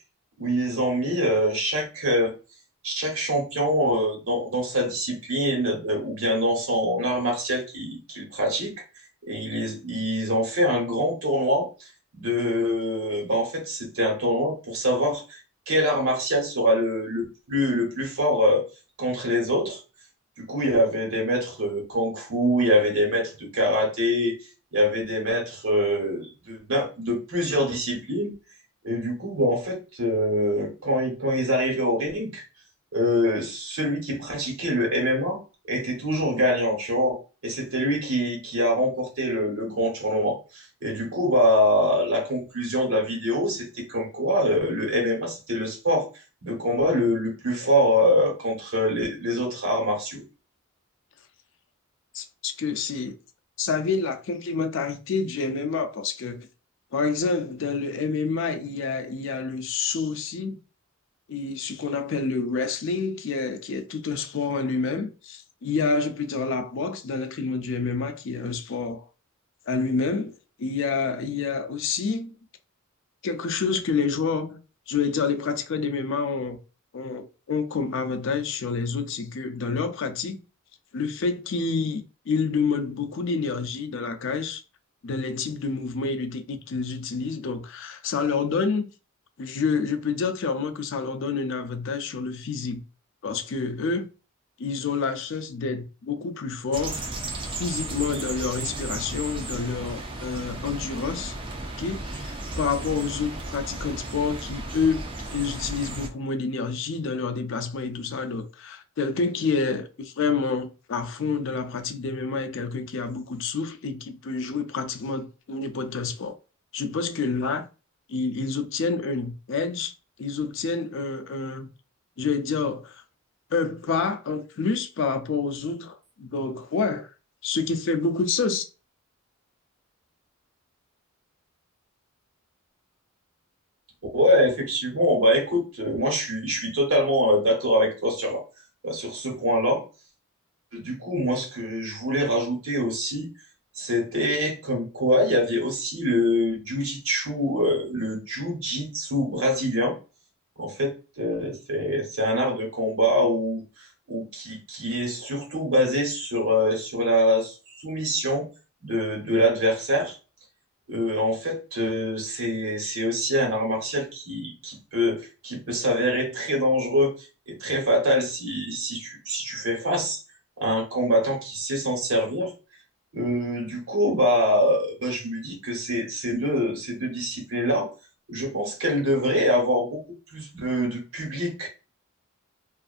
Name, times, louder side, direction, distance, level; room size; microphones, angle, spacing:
voice 1, 0.4-2.3 2.8-8.7 9.3-15.4 15.7-18.6 19.0-19.8 20.4-24.3 24.7-28.3 28.8-32.4 32.9-35.4 35.7-46.1 46.4-50.2 134.1-138.4 138.8-139.8 140.7-143.3 143.7-150.0 150.6-153.6 154.1-157.5 157.8-158.5 158.8-160.2 160.9-167.1 167.5-170.2 170.6-172.5 173.1-177.9 178.3-180.0 180.3-181.7, equal, 85° right, 1.1 m, -24 dB
voice 2, 52.1-53.1 53.6-56.5 56.9-60.6 61.3-69.1 69.7-72.4 73.2-74.6 74.9-76.6 76.9-80.4 80.9-84.6 85.0-88.9 89.4-92.8 93.2-94.1 94.6-97.0 97.5-101.3 101.8-105.0 105.3-116.4 116.7-117.6 118.1-119.9 120.2-121.7 122.2-123.0 123.5-127.1 127.4-128.6, left 4 dB, 65° left, 0.4 m, -28 dB
sound 1, 96.7-106.1, right 2 dB, 25° right, 0.4 m, -34 dB
2.5 x 2.4 x 2.4 m
head